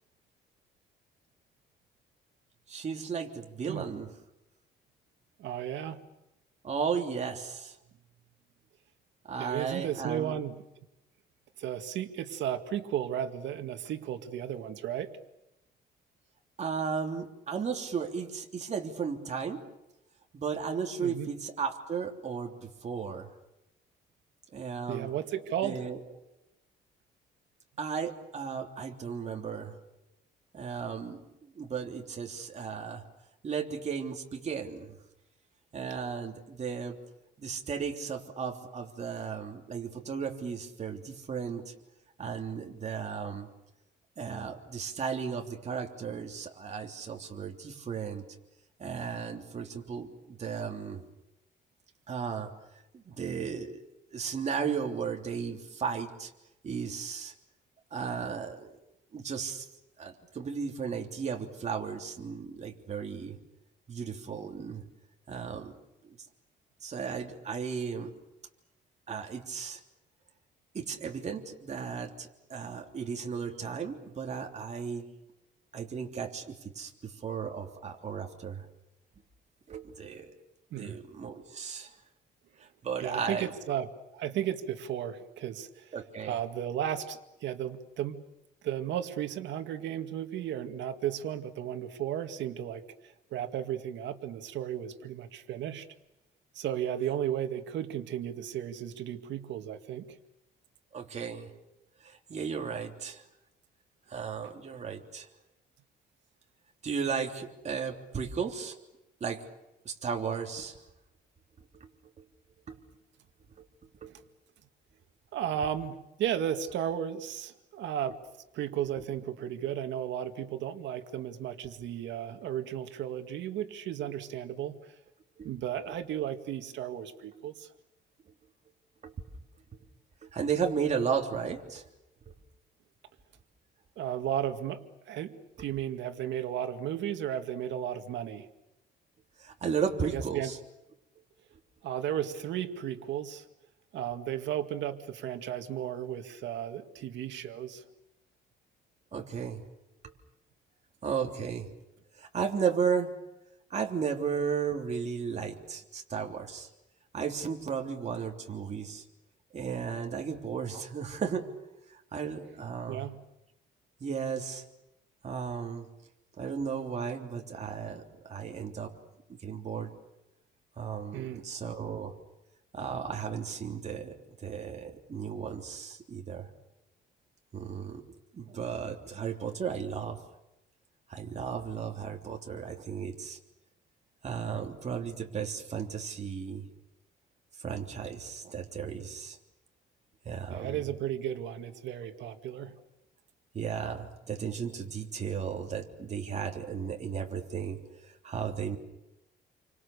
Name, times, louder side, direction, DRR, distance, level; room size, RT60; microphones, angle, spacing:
voice 1, 2.7-4.1 6.6-7.7 9.2-10.4 16.6-19.6 20.3-23.3 24.5-25.1 25.6-26.0 27.8-29.8 30.5-33.0 33.4-35.0 35.7-37.0 37.4-41.7 42.2-43.5 44.2-48.3 48.8-51.0 52.1-52.5 52.9-53.8 54.1-56.3 56.6-57.3 57.9-58.8 59.1-59.7 60.0-63.4 63.9-64.8 65.3-65.8 66.1-66.2 66.8-68.1 69.1-69.8 70.7-75.1 75.7-78.6 79.7-80.3 80.7-81.9 82.6-83.5 85.9-86.4 100.9-101.5 102.0-103.2 104.1-105.3 106.8-108.8 109.2-109.4 109.8-110.8 111.7-111.9 112.2-112.3 112.7-112.8 113.6-113.7 114.0-114.1 125.4-125.5 129.0-129.1 130.2-131.8 132.3-132.4 139.4-140.6 149.1-149.6 151.0-151.7 152.2-153.1 153.7-156.7 157.1-159.0 159.5-161.4 161.9-163.1 164.0-164.6 165.2-165.9 166.4-168.9 169.3-169.9 170.8-172.1 172.7-174.1 174.4-176.5 177.5-178.0 178.3-180.2 181.1-183.4 184.2-186.6 187.6-189.4 190.2-190.8 193.5-198.8, right 6 dB, 35° right, 3 dB, 3.3 m, -35 dB
voice 2, 5.4-6.0 9.4-10.9 11.6-15.1 21.0-21.3 24.9-25.8 80.7-81.0 83.0-85.9 86.2-88.2 88.6-95.9 96.5-100.2 114.1-114.2 115.3-118.2 118.5-124.8 125.4-127.7 134.0-138.5 140.1-140.5 141.8-143.4 143.9-147.8 162.9-163.2 171.1-171.5 190.5-192.8, right 10 dB, 75° right, 8 dB, 2.1 m, -34 dB
30.0 x 25.0 x 6.9 m, 0.90 s
cardioid pair, 135°, 19 cm